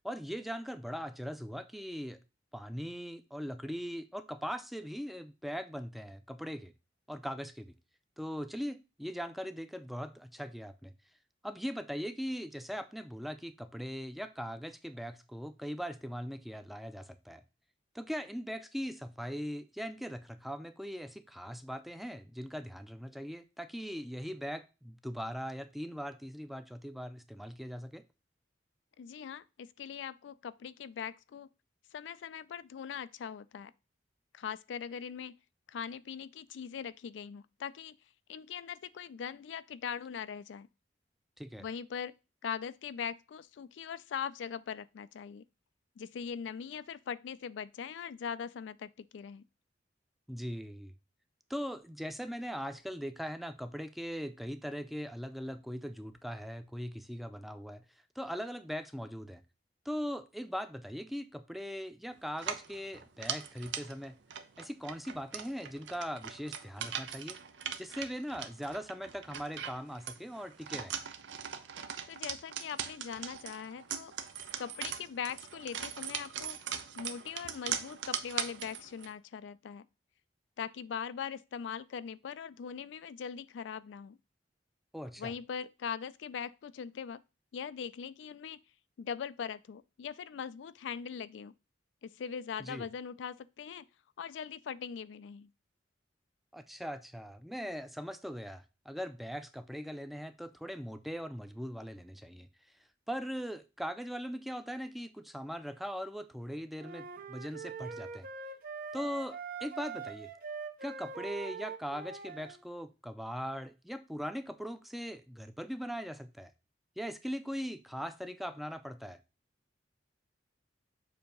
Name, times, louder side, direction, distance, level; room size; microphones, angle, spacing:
voice 1, 0.0-2.2 2.5-6.7 7.1-7.7 8.2-10.9 11.4-17.4 17.9-28.0 41.4-41.7 50.3-50.9 51.5-57.8 58.2-59.4 59.9-64.2 64.6-67.4 67.8-71.0 84.9-85.3 92.6-92.9 96.5-102.5 103.1-108.3 108.9-110.3 110.8-116.5 117.0-119.2, equal, ahead, 0.4 m, -40 dB
voice 2, 29.0-31.5 31.9-33.7 34.3-35.4 35.7-38.0 38.3-40.7 41.6-42.1 42.4-45.4 46.0-49.4 72.1-74.1 74.6-76.6 76.9-79.9 80.6-84.2 85.2-87.2 87.5-88.6 89.0-91.5 92.0-93.8 94.2-95.5, left 7 dB, 80° left, 0.3 m, -41 dB
sound 1, 62.3-79.1, right 8 dB, 85° right, 0.6 m, -40 dB
sound 2, 106.8-112.6, right 5 dB, 55° right, 0.7 m, -43 dB
6.9 x 2.8 x 5.2 m
head